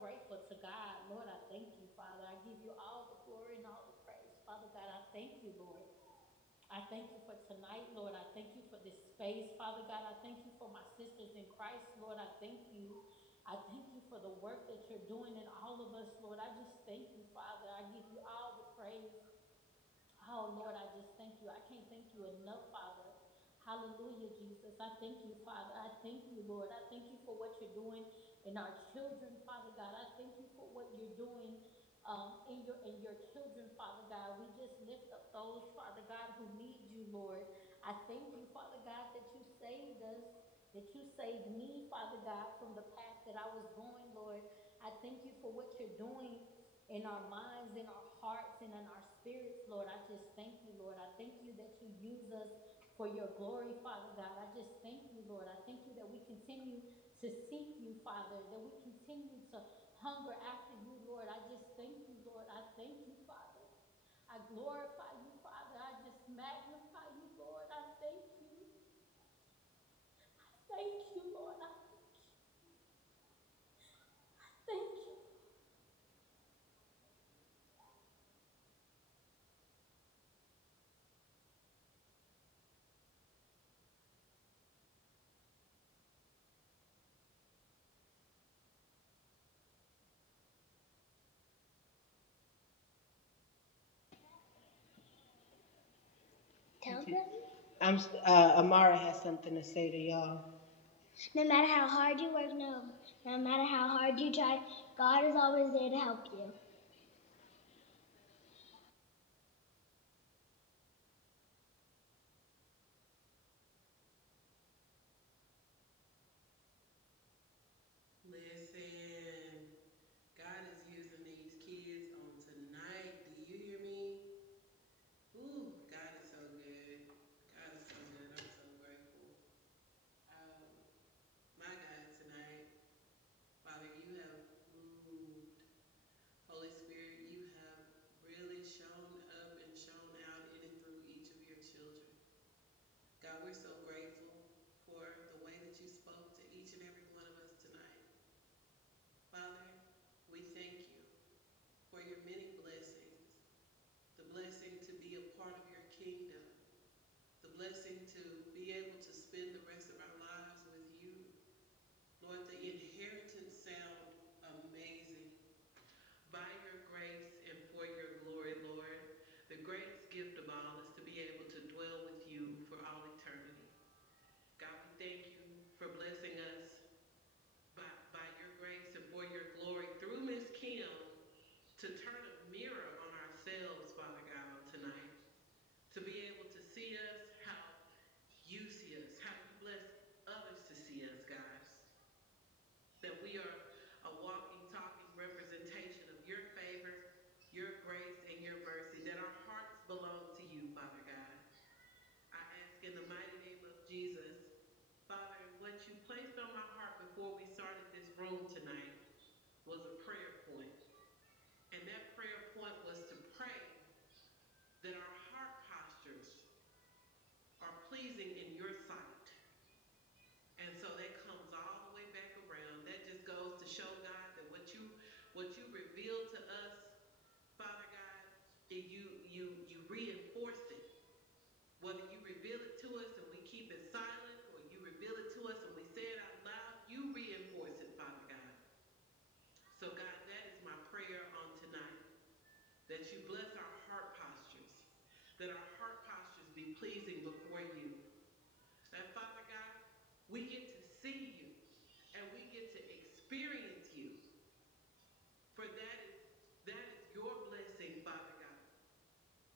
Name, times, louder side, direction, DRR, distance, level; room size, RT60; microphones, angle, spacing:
voice 1, 0.0-6.3 6.7-19.2 20.2-40.2 40.7-46.4 46.9-52.5 53.0-63.7 64.1-68.7 70.2-71.7 72.1-72.3 72.6-72.7 73.8-74.1 74.4-75.4 77.7-77.9, equal, 5° right, 0 dB, 0.9 m, -52 dB
voice 2, 96.8-97.4 97.8-100.4 101.2-102.9 103.2-106.5, left 4 dB, 35° left, 11 dB, 0.4 m, -32 dB
voice 3, 118.2-119.7 120.4-124.2 125.3-127.0 127.5-129.3 130.3-130.8 131.6-132.6 133.6-134.4 134.7-135.4 136.5-137.8 138.1-142.1 143.2-144.5 144.9-148.0 149.3-149.8 150.3-151.1 151.9-153.2 154.2-156.6 157.4-161.3 162.2-164.1 164.4-165.4 165.7-176.9 177.7-185.3 185.9-189.8 190.3-192.1 192.9-197.0 197.4-204.4 205.1-208.9 209.2-209.3 209.7-213.8 214.1-217.0 217.5-219.7 220.1-226.9 227.2-228.3 228.7-231.1 231.8-238.6 239.4-242.1 242.4-248.0 248.4-249.8 250.3-254.3 255.0-255.1 255.5-256.1 256.6-258.6, right 2 dB, 60° right, 1 dB, 1.5 m, -53 dB
11.0 x 5.8 x 5.8 m, 1.4 s
head